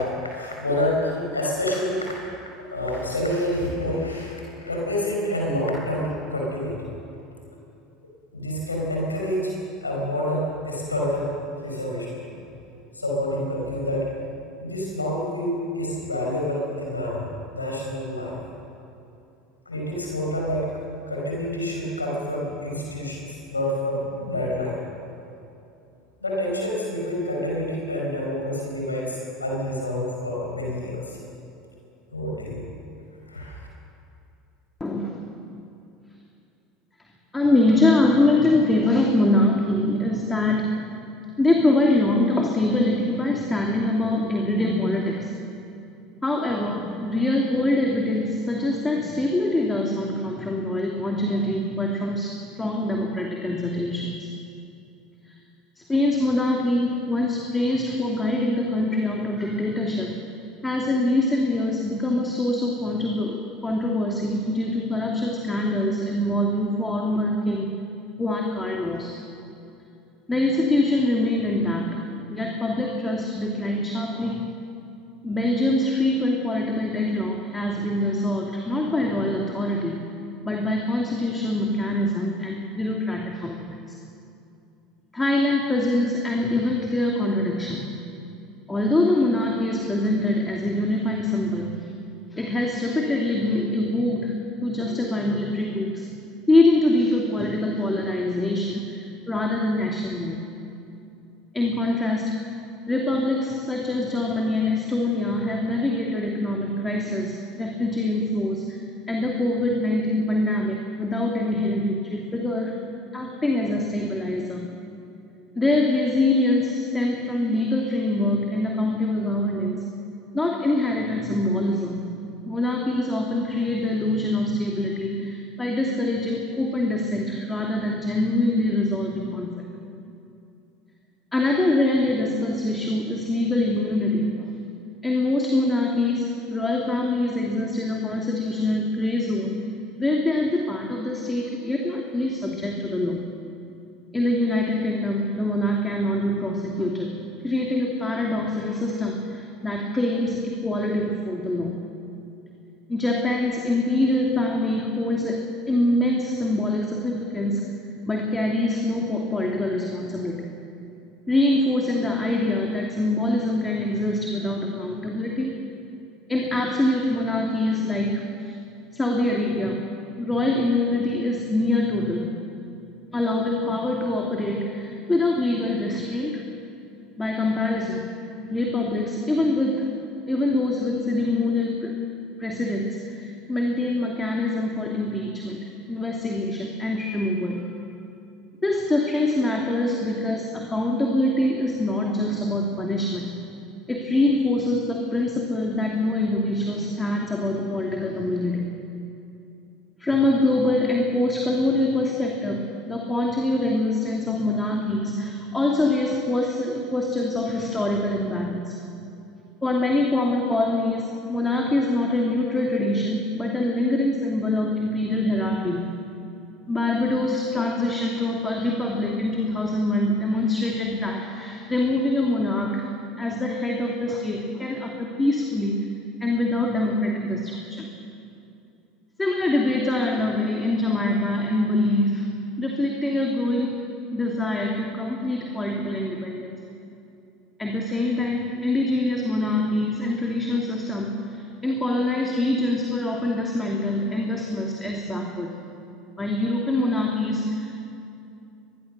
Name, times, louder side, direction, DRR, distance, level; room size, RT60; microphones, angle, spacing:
voice 1, 0.0-2.4 2.7-6.9 8.3-9.5 9.8-11.3 11.6-12.4 12.9-14.1 14.6-18.4 19.7-20.7 21.1-24.8 26.2-31.2 32.1-32.6 33.3-33.6, left 1 dB, 85° left, 0 dB, 5.3 m, -28 dB
voice 2, 34.8-35.2 37.3-40.8 41.4-45.3 46.2-54.3 55.8-60.2 60.6-67.7 68.2-69.2 70.3-72.0 72.3-74.5 75.2-80.1 80.4-84.0 85.1-87.9 88.7-91.8 92.3-94.4 94.6-96.1 96.5-100.4 101.5-102.3 102.9-108.8 109.1-112.8 113.1-114.7 115.5-119.8 120.3-122.1 122.5-129.5 131.3-134.5 135.0-139.6 140.0-143.2 144.1-151.7 152.9-157.6 158.1-160.5 161.3-165.6 166.3-168.5 168.9-169.8 170.2-172.3 173.1-176.4 177.2-178.1 178.5-179.9 180.3-182.0 182.4-187.7 188.6-193.4 193.9-198.7 200.0-208.8 209.6-215.9 216.7-222.9 223.2-225.9 226.2-227.9 229.2-232.3 232.6-233.8 234.1-236.6 237.6-245.5 246.2-247.9, left 1 dB, 15° left, 0 dB, 2.7 m, -24 dB
24.0 x 21.5 x 6.6 m, 2.7 s
figure-of-eight pair, 70°, 0 cm